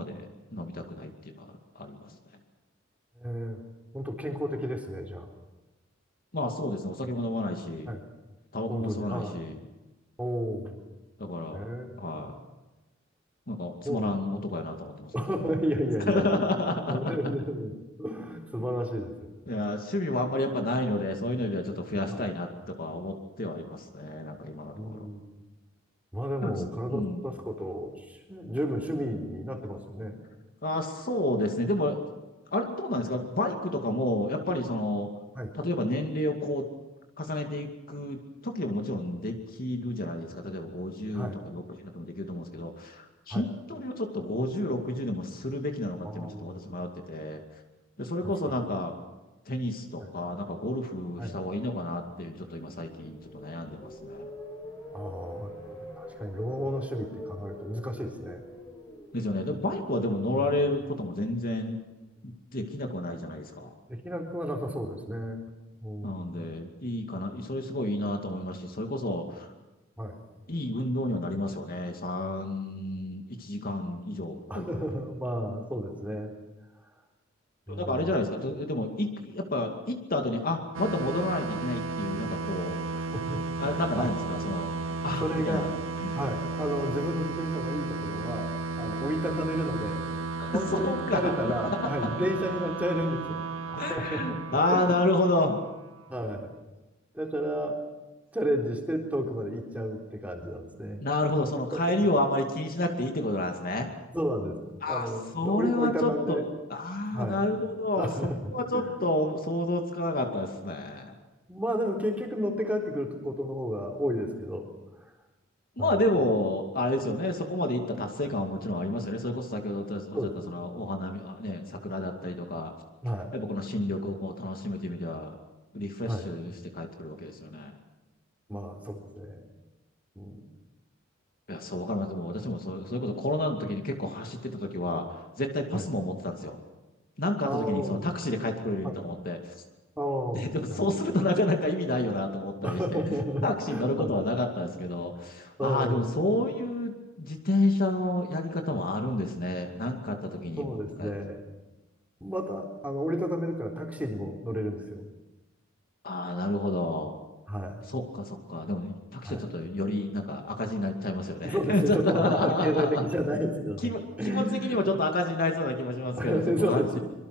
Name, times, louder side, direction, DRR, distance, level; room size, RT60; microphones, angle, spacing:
voice 1, 0.0-2.0 6.3-7.9 8.5-9.6 11.2-11.6 12.0-12.3 13.5-15.1 16.1-17.3 19.5-25.1 26.4-27.2 30.6-32.0 32.5-35.1 35.5-36.6 37.2-47.4 48.0-48.9 49.5-54.3 59.1-61.8 62.2-63.7 66.0-69.5 70.5-74.9 77.7-82.8 83.6-84.7 85.0-85.7 86.0-86.2 90.4-91.5 93.8-95.6 101.0-103.9 104.8-105.1 105.3-111.1 115.8-122.7 123.3-125.4 125.7-127.8 131.5-135.1 135.4-136.6 137.2-139.4 140.3-143.2 143.4-151.2 156.0-157.2 157.9-163.0 163.8-167.0, left 1 dB, 50° left, 4 dB, 2.5 m, -30 dB
voice 2, 3.2-3.6 3.9-5.3 7.9-8.0 8.7-9.4 10.2-10.8 11.5-12.3 13.8-14.1 15.1-16.4 16.9-17.7 18.0-19.3 22.1-22.2 24.7-25.3 26.1-30.2 35.3-35.5 41.1-41.4 43.3-43.5 46.0-46.6 48.2-48.6 50.0-50.1 51.2-51.4 54.9-55.5 56.0-58.4 60.3-60.5 63.9-65.4 65.8-66.4 70.0-70.2 74.5-76.3 77.7-78.1 83.0-84.1 84.9-85.7 86.1-88.5 88.8-90.0 90.5-93.4 93.7-95.1 96.1-96.5 97.1-97.8 98.3-101.0 104.1-106.5 107.1-107.5 108.0-108.9 111.5-114.7 115.8-116.0 118.2-118.3 120.1-120.6 123.0-123.3 126.1-126.3 128.5-129.5 130.2-130.5 135.7-135.9 137.4-138.1 138.8-139.0 140.0-140.9 142.6-144.1 145.6-146.1 150.6-151.4 152.2-155.0 157.5-157.8 159.2-159.5 161.4-163.9 164.2-164.8 166.2-167.0, equal, 10° right, 1 dB, 3.8 m, -32 dB
sound 1, 52.0-62.1, left 1 dB, 20° left, 6.0 m, -46 dB
sound 2, 80.7-96.1, right 3 dB, 85° right, 0.8 m, -34 dB
25.0 x 23.5 x 6.2 m, 1.1 s
head